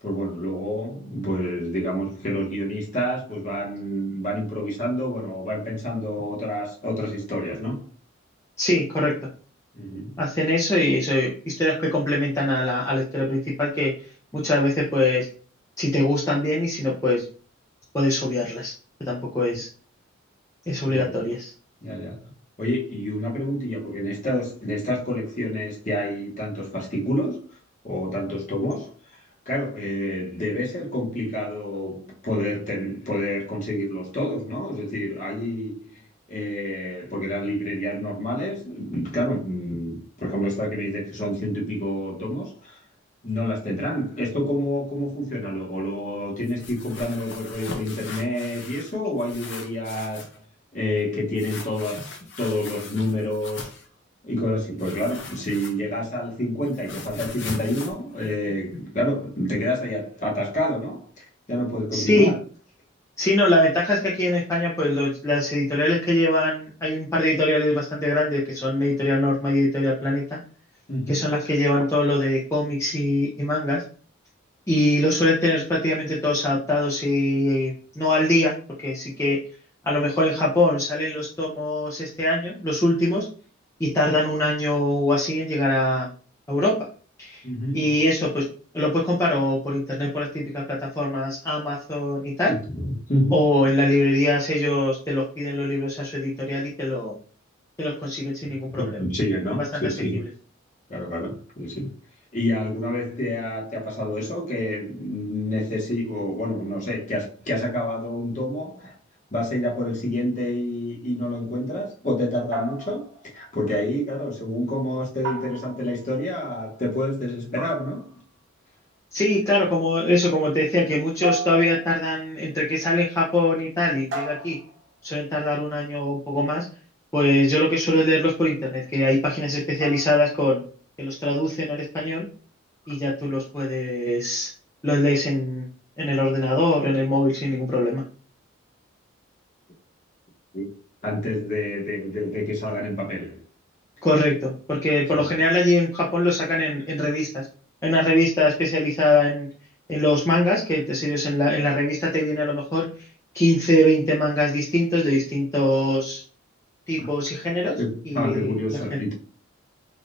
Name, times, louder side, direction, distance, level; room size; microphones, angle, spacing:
voice 1, 0.0-7.9 9.7-10.2 20.9-21.2 21.8-22.3 22.6-27.4 27.8-28.9 29.5-35.9 36.3-42.8 43.2-50.3 50.7-53.7 54.2-62.4 70.9-71.4 87.4-87.9 92.5-93.4 98.7-100.2 100.9-101.9 102.3-109.0 109.3-113.0 113.3-118.1 140.5-140.7 141.0-143.4 145.2-145.3 157.0-157.1 157.8-159.1, left 1 dB, 35° left, 0.9 m, -28 dB
voice 2, 8.6-9.1 10.2-15.3 15.8-17.2 17.9-18.7 19.1-19.7 20.7-21.5 61.9-62.3 63.2-70.4 71.1-73.8 74.7-78.5 78.8-79.4 79.8-83.3 83.8-86.1 86.5-86.8 87.2-87.4 87.7-88.4 88.7-92.6 93.3-97.1 97.8-99.0 99.8-99.9 119.1-124.6 125.0-126.6 127.1-130.6 131.0-132.3 132.9-134.5 134.8-135.7 136.0-138.0 144.0-147.5 147.8-149.5 149.9-153.0 153.3-156.2 156.9-157.8 158.1-159.0, left 1 dB, 15° left, 0.5 m, -22 dB
sound 1, 46.4-48.9 49.2-50.4 51.4-53.9 54.8-56.1 56.4-59.0, left 4 dB, 60° left, 0.6 m, -39 dB
sound 2, 112.5-113.3 115.2-116.1 117.6-118.2 119.6-120.0 121.2-122.2 124.1-124.9 127.9-128.2 129.8-130.3, right 1 dB, 60° right, 0.6 m, -32 dB
3.4 x 2.3 x 2.5 m
head